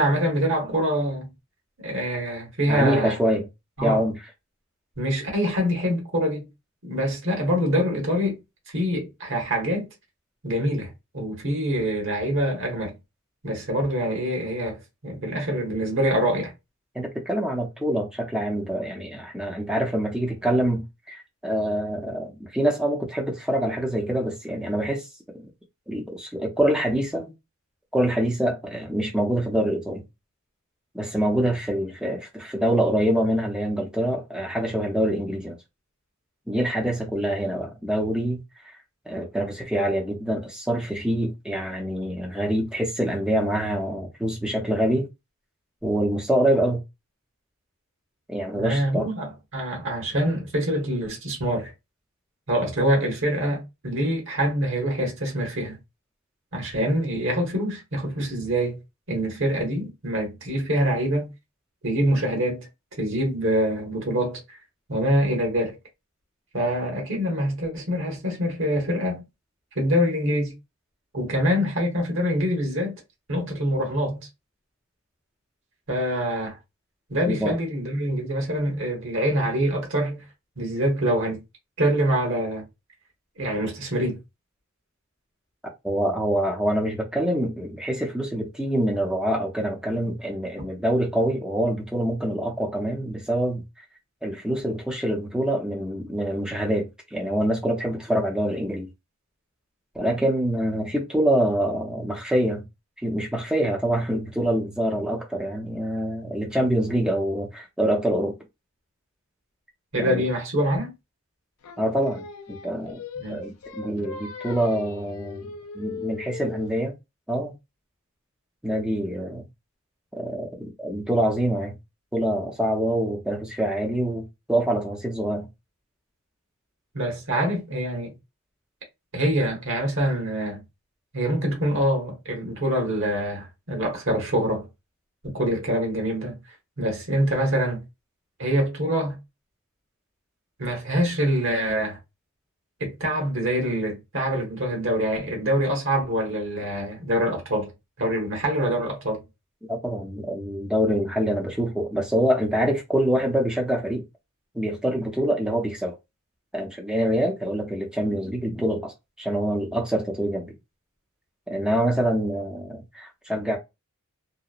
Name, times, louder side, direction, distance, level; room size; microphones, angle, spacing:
voice 1, 0.0-1.3 1.8-3.2 3.8-4.0 5.0-6.5 6.8-8.4 8.7-9.9 10.4-12.9 13.4-16.5 48.5-51.7 52.5-55.8 56.5-58.8 59.1-61.3 61.8-62.7 63.0-64.4 64.9-65.8 66.5-69.2 69.8-70.6 71.1-72.9 73.3-74.3 75.9-76.6 77.1-80.2 80.6-81.4 81.8-82.6 83.4-84.2 109.9-110.9 113.2-113.4 126.9-128.1 129.1-130.6 131.1-134.7 135.2-136.4 136.8-137.8 138.4-139.2 140.6-142.0 142.8-147.7 148.0-149.2, equal, 60° right, 1.1 m, -25 dB
voice 2, 2.7-3.5 3.8-4.2 16.9-25.1 25.9-27.3 27.9-30.0 30.9-35.6 36.5-38.4 39.1-45.1 45.8-46.8 48.3-49.1 77.3-77.5 85.8-93.6 94.2-98.9 99.9-102.7 103.0-108.4 110.0-110.2 111.8-113.0 113.3-117.0 117.3-117.5 118.6-119.5 120.1-121.8 122.1-125.5 149.7-154.0 154.5-155.9 156.5-160.6 161.5-163.6, right 1 dB, 5° right, 0.6 m, -25 dB
Singing, 111.6-116.8, left 5 dB, 80° left, 0.4 m, -38 dB
2.9 x 2.0 x 2.4 m
head